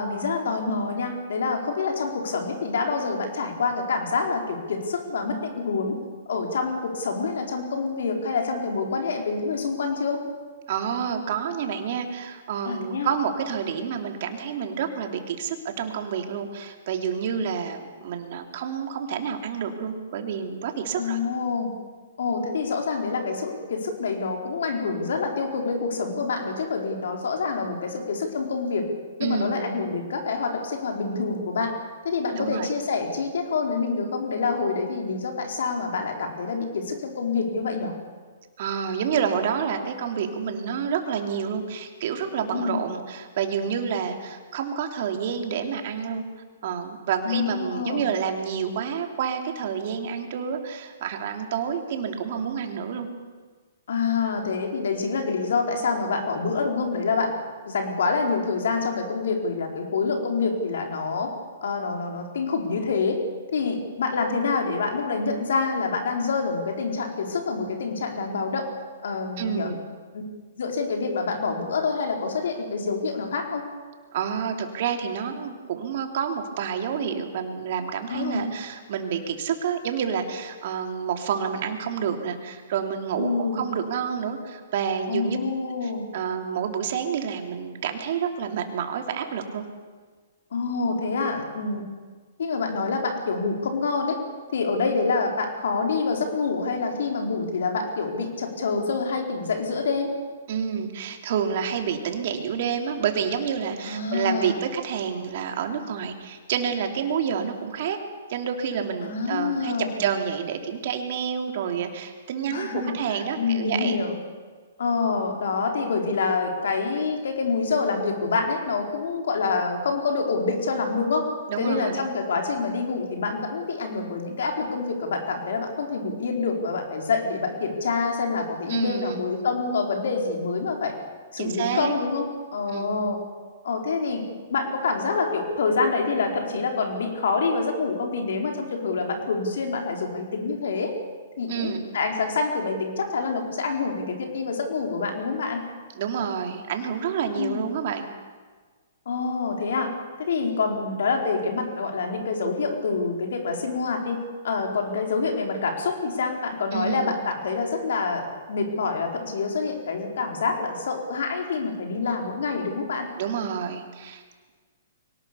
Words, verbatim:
Mình rất là tò mò nha, đấy là không biết là trong cuộc sống ấy thì đã bao giờ bạn trải qua cái cảm giác là, kiểu, kiệt sức và mất định hướng ở trong cuộc sống hay là trong công việc hay là trong cái mối quan hệ với những người xung quanh chưa? Ờ, có nha bạn nha. À, thế Ờm, có một cái thời điểm mà mình cảm thấy mình rất là bị kiệt sức ở trong công việc luôn, và dường như là mình, ờ, không không thể nào ăn được luôn, bởi vì quá kiệt sức rồi. Ồ! Ồ, thế thì rõ ràng đấy là cái sự kiệt sức đấy nó cũng ảnh hưởng rất là tiêu cực lên cuộc sống của bạn đấy chứ, bởi vì nó rõ ràng là một cái sự kiệt sức trong công việc, nhưng mà nó lại Ừm, ảnh hưởng đến các cái hoạt động sinh hoạt bình thường của bạn. Thế thì bạn có đúng thể rồi. chia sẻ chi tiết hơn với mình được không? Đấy là hồi đấy thì lý do tại sao mà bạn lại cảm thấy là bị kiệt sức trong công việc như vậy nhỉ? Ờ, giống như là hồi đó là cái công việc của mình nó rất là nhiều luôn, kiểu, rất là bận Ừm. rộn và dường như là không có thời gian để mà ăn luôn. Ờ, và khi mà, giống như là, Ồ! làm nhiều quá qua cái thời gian ăn trưa á, hoặc là ăn tối, cái mình cũng hông muốn ăn nữa luôn. À, thế thì đấy chính là cái lý do tại sao mà bạn bỏ bữa, đúng không? Đấy là bạn dành quá là nhiều thời gian cho cái công việc bởi vì là cái khối lượng công việc thì là nó, ờ, nó nó nó kinh khủng như thế. Thì bạn làm thế nào để bạn lúc đấy nhận ra là bạn đang rơi vào một cái tình trạng kiệt sức và một cái tình trạng đáng báo động? Ờ, thì, ờ, Ừm. ừm, dựa trên cái việc mà bạn bỏ bữa thôi hay là có xuất hiện những cái dấu hiệu nào khác không? Ờ, thực ra thì nó cũng, ơ, có một vài dấu hiệu và làm cảm Ờ. thấy là mình bị kiệt sức á, giống như là, ờ, một phần là mình ăn không được nè, rồi mình ngủ cũng không được Ồ! ngon nữa. Và dường như, Ồ! ờ, mỗi buổi sáng đi làm mình cảm thấy rất là mệt mỏi và áp lực luôn. Ồ, thế à? Ừm. Khi mà bạn nói là bạn, kiểu, ngủ không ngon ấy, thì ở đây đấy là bạn khó đi vào giấc ngủ hay là khi mà ngủ thì là bạn, kiểu, bị chập chờn xong rồi hay tỉnh dậy giữa đêm? Ừm, thường là hay bị tỉnh dậy giữa đêm á, bởi vì giống như là mình làm việc với À! khách hàng là ở nước ngoài, cho nên là cái múi giờ nó cũng khác, cho nên đôi khi là mình, ờ, hay chập À! chờn dậy để kiểm tra email rồi, à, tin nhắn của khách hàng đó, kiểu Ừm, mình vậy. hiểu. Ờ, đó, thì bởi vì là cái cái cái múi giờ làm việc của bạn ấy, nó cũng, gọi là, không có được ổn định cho lắm, đúng không? Đúng Thế nên là rồi. trong cái quá trình mà đi ngủ thì bạn vẫn bị ảnh hưởng bởi những cái áp lực công việc và bạn cảm thấy là bạn không thể ngủ yên được và bạn phải dậy để bạn kiểm tra xem là có cái email nào Ừm. mới không, có vấn đề gì mới mà phải xử Chính lý xác. không, đúng không? Ờ, Ừm. ờ, thế thì bạn có cảm giác là, kiểu, thời gian đấy thì là thậm chí là còn bị khó đi vào giấc ngủ không? Vì nếu mà trong trường hợp là bạn thường xuyên bạn phải dùng máy tính như thế ấy, thì cũng Ừm. cái ánh sáng xanh từ máy tính chắc chắn là nó cũng sẽ ảnh hưởng đến cái việc đi vào giấc ngủ của bạn, đúng không bạn? Đúng rồi, ảnh hưởng rất là nhiều luôn á Ừm. bạn. Ồ, thế à? Thế thì còn đó là về cái mặt, gọi là, những cái dấu hiệu từ cái việc là sinh hoạt đi, ờ, còn cái dấu hiệu về mặt cảm xúc thì sao? Bạn có nói là bạn Ừm. cảm thấy là rất là mệt mỏi và thậm chí là xuất hiện cái cảm giác là sợ hãi khi mà phải đi làm mỗi ngày, đúng không bạn? Đúng rồi.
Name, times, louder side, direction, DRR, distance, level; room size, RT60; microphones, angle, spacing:
voice 1, 0.0-6.0 6.3-10.2 12.6-13.1 21.0-21.7 22.2-28.9 29.2-31.7 32.0-37.9 42.5-42.8 47.2-48.0 53.9-57.3 57.7-61.3 61.6-63.2 63.5-68.6 69.0-69.8 70.1-70.2 70.6-73.6 78.1-78.5 83.2-83.6 85.1-86.1 90.5-91.8 92.4-94.2 94.5-100.1 103.8-104.6 109.0-110.0 112.5-112.9 113.4-114.2 114.8-121.3 121.6-130.9 131.3-133.2 133.6-140.9 141.4-145.6 147.4-147.6 149.1-149.9 150.2-163.1, left 4 dB, 70° left, 2 dB, 4.4 m, -26 dB
voice 2, 10.7-21.2 29.2-29.7 32.4-32.7 38.6-46.2 46.6-53.1 69.4-69.8 74.1-85.4 85.8-89.6 100.5-108.0 108.3-112.7 112.9-114.0 121.5-122.0 128.7-129.2 131.4-131.9 132.7-133.0 141.5-141.8 145.9-148.1 156.7-157.2 163.2-164.2, right 7 dB, 55° right, 4 dB, 2.9 m, -29 dB
23.5 x 18.5 x 7.0 m, 1.5 s
hypercardioid pair, 130°, 0 cm